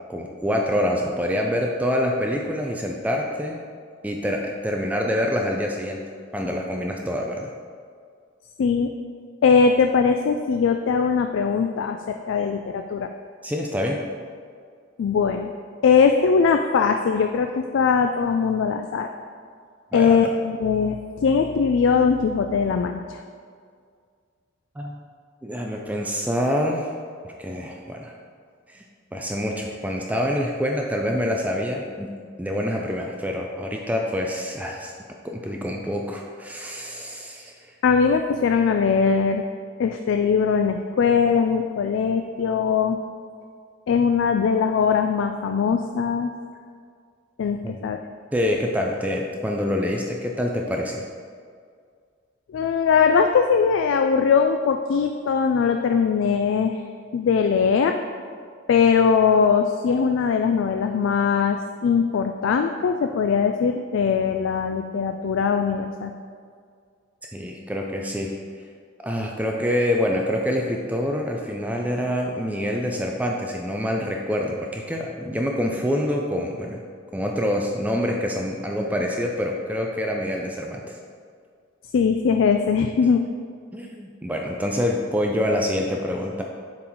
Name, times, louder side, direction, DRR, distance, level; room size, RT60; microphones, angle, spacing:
voice 1, 0.1-3.6 4.0-6.0 6.3-7.5 13.4-14.0 19.9-20.2 24.8-25.0 25.4-26.9 27.4-28.1 28.7-28.8 29.1-32.1 32.4-34.9 35.2-37.5 47.6-47.8 48.3-51.0 67.3-68.3 69.0-76.8 77.1-81.0 83.7-86.4, equal, 10° right, 0 dB, 0.4 m, -26 dB
voice 2, 8.6-8.9 9.4-13.1 15.0-15.5 15.8-19.1 19.9-23.2 37.8-39.4 39.8-43.0 43.9-46.3 47.4-48.0 52.5-56.8 57.1-58.0 58.7-66.1 81.9-83.3, left 6 dB, 70° left, 6 dB, 0.3 m, -21 dB
7.3 x 3.9 x 4.5 m, 2.1 s
head